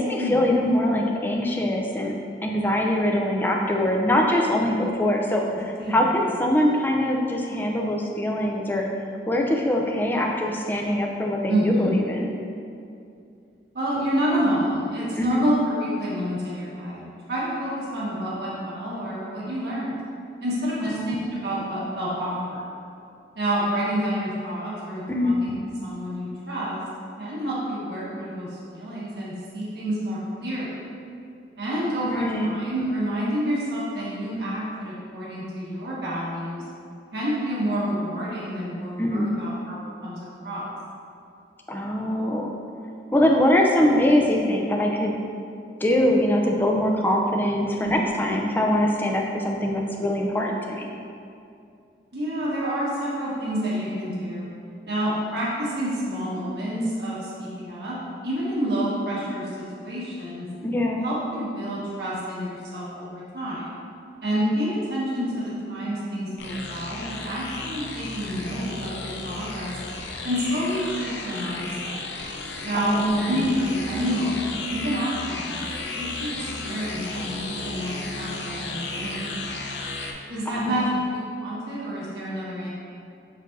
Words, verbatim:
me feel even more like anxious and anxiety riddling afterward, not just only before. So how can someone kind of just handle those feelings or learn to feel okay after standing up for what they do believe Mhm. in? Well, you're not alone. It's normal to Mhm. replay moments in your head. Try to focus on what went well or what you learned instead of just thinking Oh. about what felt awkward. Now, writing down your thoughts or talking to Mhm. someone you trust can help you work through those feelings and see things more clearly. And over Right. time, reminding yourself that you acted according to your values can feel more rewarding than worrying about Mhm. how it comes across. Oh. Well, then what are some ways you think that I could do, you know, to build more confidence for next time if I want to stand up for something that's really important to me? Yeah, there are several things that you can do. Now, practicing small moments of speaking up, even in low pressure situations, Yeah. help you build trust in yourself over time. And paying attention to the times things go well and actually taking note of your progress can slowly shift your mindset. Now, learning Oh. from tiny moments, even awkward, gives you experience that you can use confidently later. Does that match Oh. what you wanted, or is there another angle?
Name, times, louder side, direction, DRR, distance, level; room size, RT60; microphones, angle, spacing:
voice 1, 0.0-2.1 2.4-8.9 9.3-12.3 15.2-15.5 20.8-21.1 25.1-25.4 32.0-32.5 39.0-39.3 41.7-42.5 43.1-45.2 45.8-50.9 60.6-61.0 72.7-73.2 80.5-81.0, left 1 dB, 10° left, 0 dB, 0.5 m, -23 dB
voice 2, 5.5-6.0 11.5-11.9 13.7-17.0 17.3-20.0 20.4-22.6 23.3-25.5 25.8-26.8 27.2-30.8 31.6-36.6 37.1-40.6 47.8-47.9 48.2-48.3 52.1-54.5 54.9-58.0 58.2-60.5 61.0-63.8 64.2-69.8 70.2-72.0 72.6-75.6 75.9-79.6 80.3-80.8 81.1-82.7, equal, 65° right, -8 dB, 1.5 m, -28 dB
sound 1, 66.4-80.1, left 3 dB, 80° left, 0.6 m, -34 dB
6.5 x 6.2 x 2.6 m, 2.5 s
head